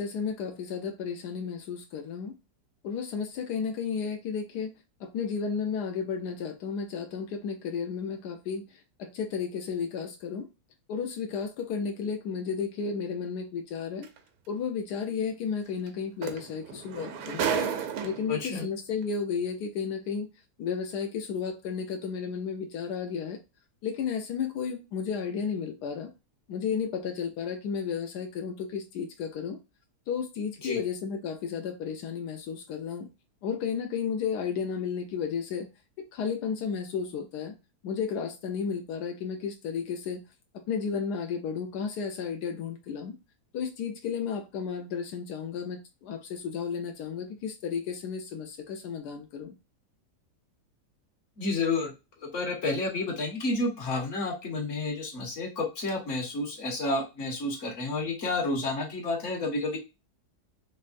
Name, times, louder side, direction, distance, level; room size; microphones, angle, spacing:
voice 1, 0.0-2.3 2.8-4.7 5.0-8.7 9.0-10.5 10.9-14.1 14.5-17.4 18.0-20.3 20.6-23.4 23.8-26.1 26.5-29.6 30.1-33.1 33.4-35.7 36.0-37.5 37.8-40.2 40.7-43.2 43.5-49.5, left 6 dB, 85° left, 1.2 m, -33 dB
sound 1, 14.0-14.2 15.9-16.0 16.2-18.5 19.4-19.5, right 7 dB, 85° right, 1.2 m, -32 dB
voice 2, 18.3-18.6 30.6-30.8 51.4-51.9 52.3-59.8, left 2 dB, 50° left, 1.4 m, -30 dB
3.5 x 3.2 x 2.4 m
omnidirectional pair, 1.7 m